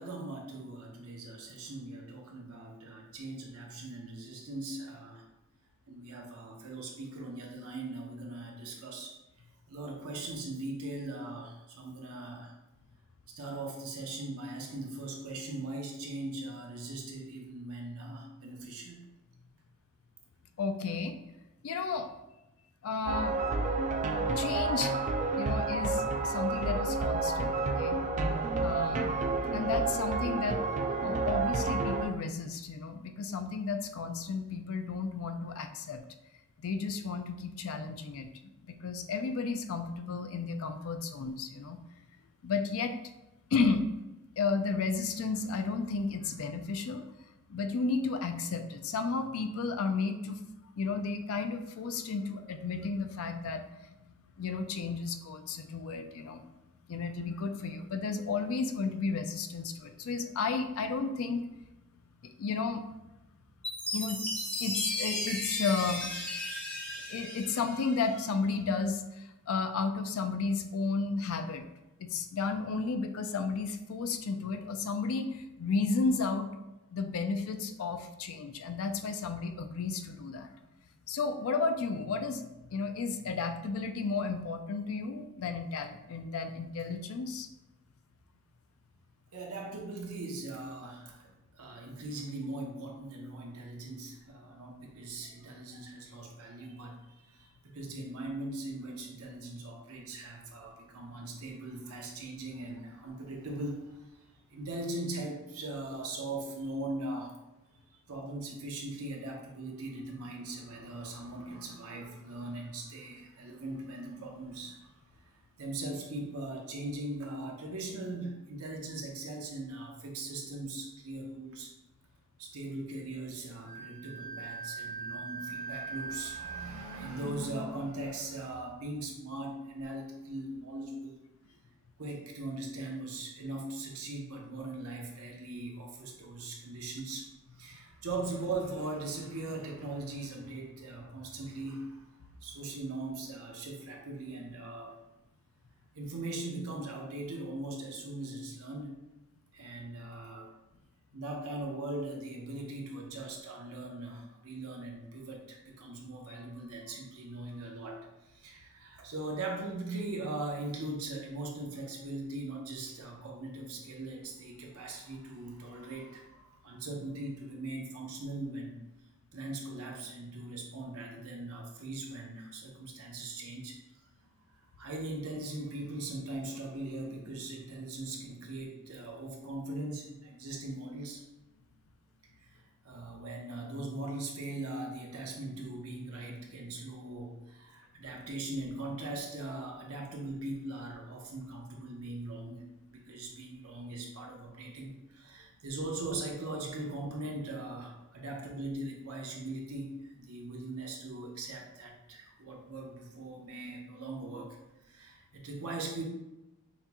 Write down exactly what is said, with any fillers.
Welcome uh, to uh, today's uh, session. We are talking about uh, change, adaptation, and resistance. Uh, and we have a fellow speaker on the other line. Uh, we're going to discuss a lot of questions in detail. Uh, so I'm going to start off the session by asking the first question: why is change uh, resisted even when uh, beneficial? Okay. You know, um, change, you know, is something that is constant, okay? Um, and that's something that o- obviously people resist, you know, because something that's constant, people don't want to accept. They just want to keep challenging it because everybody's comfortable in their comfort zones, you know. But yet, uh, the resistance, I don't think it's beneficial, but you need to accept it. Somehow people are made to, you know, they kind of forced into admitting the fact that, you know, change is good, so do it, you know, you know, it'll be good for you. But there's always going to be resistance to it. So is I, I don't think, you know, you know, it's, it's, uh, it, it's something that somebody does uh, out of somebody's own habit. It's done only because somebody's forced into it or somebody reasons out the benefits of change, and that's why somebody agrees to do that. So, what about you? What is, you know, is adaptability more important to you than intel- than intelligence? Yeah, adaptability is uh, uh, increasingly more important than raw intelligence, uh, not because intelligence has lost value, but because the environments in which intelligence operates have uh, become unstable, fast changing, and unpredictable. Intelligence helps uh, solve known uh, problems efficiently. Adaptability determines whether someone can survive, learn, and stay relevant when the problems themselves keep uh, changing. Uh, traditional intelligence excels in uh, fixed systems, clear rules, stable careers, uh, predictable paths, and long feedback loops. In those uh, contexts, uh, being smart, analytical, knowledgeable, quick to understand was enough to succeed, but modern life rarely offers those conditions. Jobs evolve or disappear, technologies update uh, constantly, social norms uh, shift rapidly, and uh, information becomes outdated almost as soon as it's learned. And uh, in that kind of world, uh, the ability to adjust, unlearn, uh, relearn, and pivot becomes more valuable than simply knowing a lot. So adaptability uh, includes uh, emotional flexibility, not just uh, cognitive skill. It's the capacity to tolerate uncertainty, to remain functional when plans collapse, and to respond rather than uh, freeze when circumstances change. Highly intelligent people sometimes struggle here because intelligence can create uh, overconfidence in existing models. Uh, when uh, those models fail, uh, the attachment to being right can slow adaptation. In contrast, uh, adaptable people are often comfortable being wrong because being wrong is part of updating. There's also a psychological component. Uh, adaptability requires humility, the willingness to accept that what worked before may no longer work. It requires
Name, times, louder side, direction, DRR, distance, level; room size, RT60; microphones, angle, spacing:
voice 1, 0.0-5.2 5.9-9.2 9.7-12.6 13.4-19.1 89.3-104.3 104.5-107.3 108.1-115.3 115.6-121.7 122.4-131.2 132.0-137.3 137.5-142.1 142.4-144.9 145.9-148.9 149.5-150.6 151.1-168.8 169.3-173.8 174.8-181.2 182.4-192.6 192.9-204.6 204.8-206.0, right 2 dB, 80° right, 0 dB, 0.8 m, -40 dB
voice 2, 20.6-21.2 21.6-22.1 22.8-23.4 24.4-24.9 25.4-28.0 28.6-29.1 29.5-30.6 31.0-36.0 36.6-38.3 38.7-41.8 42.4-43.0 43.5-43.8 44.4-47.0 47.5-50.4 50.8-53.6 54.4-56.4 56.9-61.4 62.4-62.9 63.9-64.2 64.6-66.1 67.1-71.6 72.0-76.5 76.9-80.5 81.1-82.4 82.7-87.5, left 4 dB, 70° left, 8 dB, 0.4 m, -33 dB
sound 1, 23.1-32.1, right 3 dB, 35° right, 0.3 m, -30 dB
Chime, 63.6-68.3, left 1 dB, 10° left, 0.6 m, -35 dB
Wind instrument woodwind instrument, 123.6-127.3, right 5 dB, 50° right, 0.8 m, -41 dB
5.7 x 2.3 x 2.9 m, 0.98 s
head